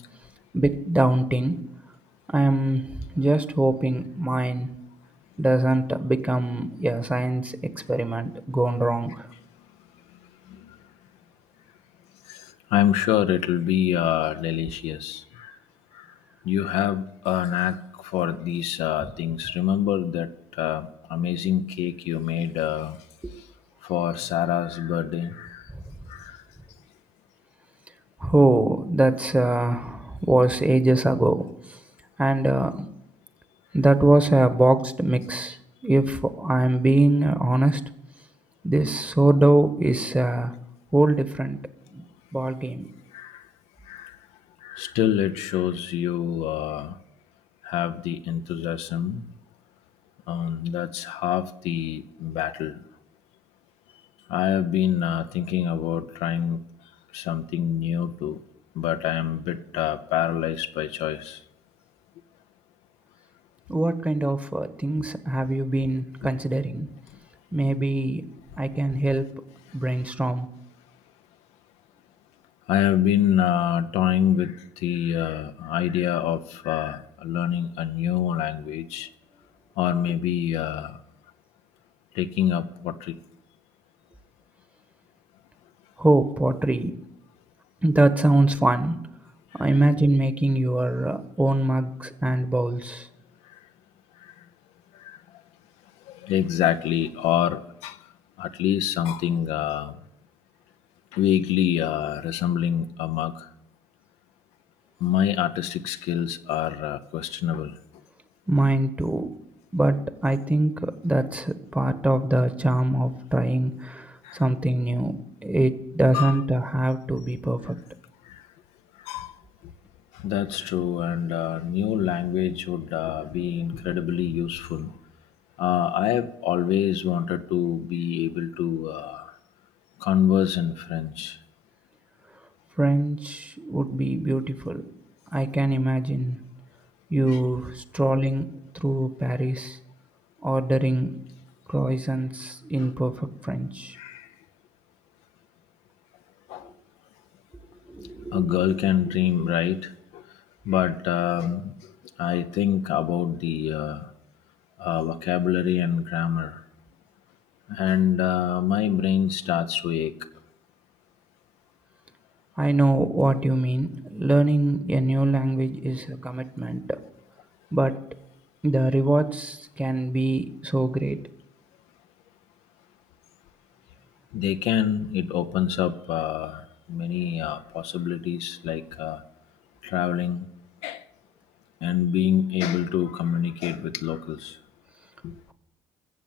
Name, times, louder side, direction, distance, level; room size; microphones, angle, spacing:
voice 1, 0.5-1.6 2.3-2.9 3.1-4.7 5.4-9.3 23.2-23.4 28.2-31.8 32.2-32.9 33.7-35.6 35.8-37.8 38.6-40.5 40.9-41.6 41.9-42.0 42.3-42.9 63.7-66.9 67.5-68.3 68.6-69.3 69.7-70.5 86.0-87.0 87.8-89.0 89.5-93.1 108.5-109.3 109.7-117.8 132.8-134.9 135.3-136.4 137.1-138.5 138.8-139.8 140.4-141.1 141.7-143.9 146.6-146.7 147.7-148.8 149.1-149.2 162.6-167.0 167.7-168.0 168.6-171.2, right 1 dB, 15° right, 1.4 m, -23 dB
voice 2, 12.7-15.5 15.9-16.1 16.4-23.0 23.8-25.6 26.1-26.4 43.1-43.4 43.9-44.2 44.6-46.9 47.6-49.2 50.3-52.8 54.3-56.6 57.1-58.4 58.8-61.4 72.7-79.1 79.8-81.0 82.1-83.2 95.0-95.2 96.1-98.0 98.4-99.9 101.1-103.5 105.0-107.7 114.2-114.4 116.1-116.4 118.3-118.4 119.0-119.4 120.1-124.9 125.6-129.3 130.0-131.4 137.3-137.4 142.8-142.9 143.9-144.3 146.5-146.7 148.3-150.2 150.7-151.7 152.2-154.1 154.8-156.6 157.7-160.1 174.3-176.6 176.9-179.2 179.8-180.5 180.8-181.0 181.8-184.6 185.2-185.3, left 10 dB, 80° left, 0.7 m, -26 dB
15.0 x 7.3 x 7.3 m
supercardioid pair, 60°, 11 cm